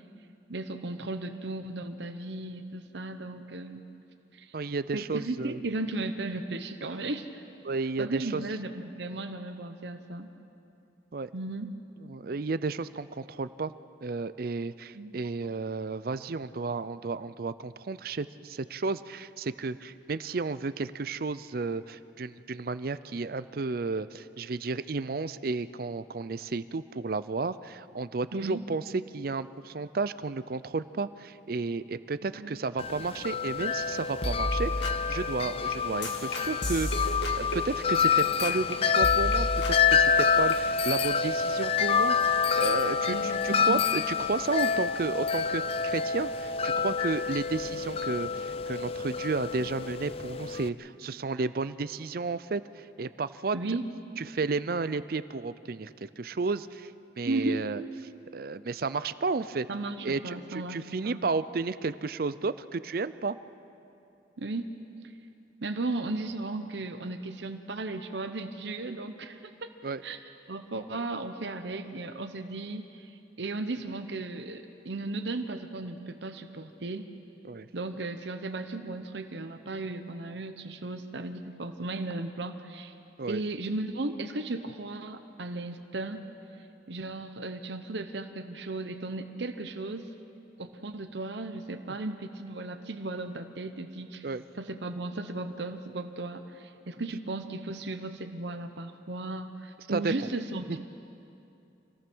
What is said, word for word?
d'être au contrôle de tout dans ta vie et tout ça. Donc, euh, Oui, il y a des c'est c'est- choses, c'est une euh, question qui me fait réfléchir quand même. oui, il y a Parce que des c'est vrai, choses, j'ai vraiment jamais pensé à ça. ouais. Mhm. Euh, Il y a des choses qu'on contrôle pas. Euh, et et euh, vas-y, on doit, on doit, on doit comprendre cette, cette chose, c'est que même si on veut quelque chose euh, d'une, d'une manière qui est un peu, euh, je vais dire, immense et qu'on qu'on essaye tout pour l'avoir, on doit toujours Oui. penser qu'il y a un pourcentage qu'on ne contrôle pas. Et, et peut-être que ça va pas marcher. Et même si ça va pas marcher, je dois, je dois être sûr que euh, peut-être que c'était pas le bon choix pour moi, peut-être que c'était pas la bonne décision pour moi. Euh, tu, tu, tu crois, tu crois ça en tant que, en tant que chrétien? Tu crois que les décisions que, que notre Dieu a déjà menées pour nous, c'est, ce sont les bonnes décisions en fait? Et parfois, t- Oui. tu fais les mains et les pieds pour obtenir quelque chose, mais, euh, Mhm. euh, mais ça marche pas en Ça fait. marche Et tu, pas, ça tu, tu marche finis pas. par obtenir quelque chose d'autre que tu aimes pas. Oui. Mais bon, on dit souvent qu'on ne questionne pas les choix de Dieu, donc Ouais. parfois on fait avec et on se dit, et on dit souvent que euh, il ne nous donne pas ce qu'on ne peut pas supporter. Ouais. Donc, euh, si on s'est battu pour un truc et on n'a pas eu, qu'on a eu autre chose, ça veut dire que forcément il a un plan. Ouais. Et je me demande, est-ce que tu crois à l'instinct? Genre, euh, tu es en train de faire quelque chose et ton quelque chose au fond de toi, je sais pas, une petite voix, la petite voix dans ta tête te dit, Ouais. ça c'est pas bon, ça c'est pas pour toi, ça c'est pas pour toi. Est-ce que tu penses qu'il faut suivre cette voix-là parfois Ça ou juste dépend. se sentir?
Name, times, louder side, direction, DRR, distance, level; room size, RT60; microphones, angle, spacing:
voice 1, 0.5-3.8 4.3-4.5 4.9-7.4 8.0-10.3 11.3-11.7 14.9-15.1 28.3-28.6 32.2-32.6 43.1-43.8 53.5-53.9 57.2-57.9 59.7-61.2 64.4-64.7 65.6-69.7 70.0-77.1 77.7-82.9 83.3-86.2 86.9-90.1 90.6-94.3 94.5-100.8, right 2 dB, 70° right, 7 dB, 0.9 m, -35 dB
voice 2, 4.5-5.6 7.6-8.4 11.1-11.3 12.0-13.7 14.0-42.2 42.6-53.6 54.2-56.9 57.2-57.8 58.3-59.7 60.0-63.4 69.8-70.0 77.5-77.7 83.2-83.4 94.2-94.4 99.9-100.1 100.7-100.8, right 4 dB, 50° right, 14 dB, 0.5 m, -32 dB
Wind chime, 32.8-50.7, left 6 dB, 30° left, 0.4 m, -27 dB
sound 1, 33.9-34.0 34.2-38.2 38.4-38.7 39.0-40.6, left 1 dB, 75° left, 1.8 m, -33 dB
26.0 x 18.0 x 6.2 m, 2.7 s
head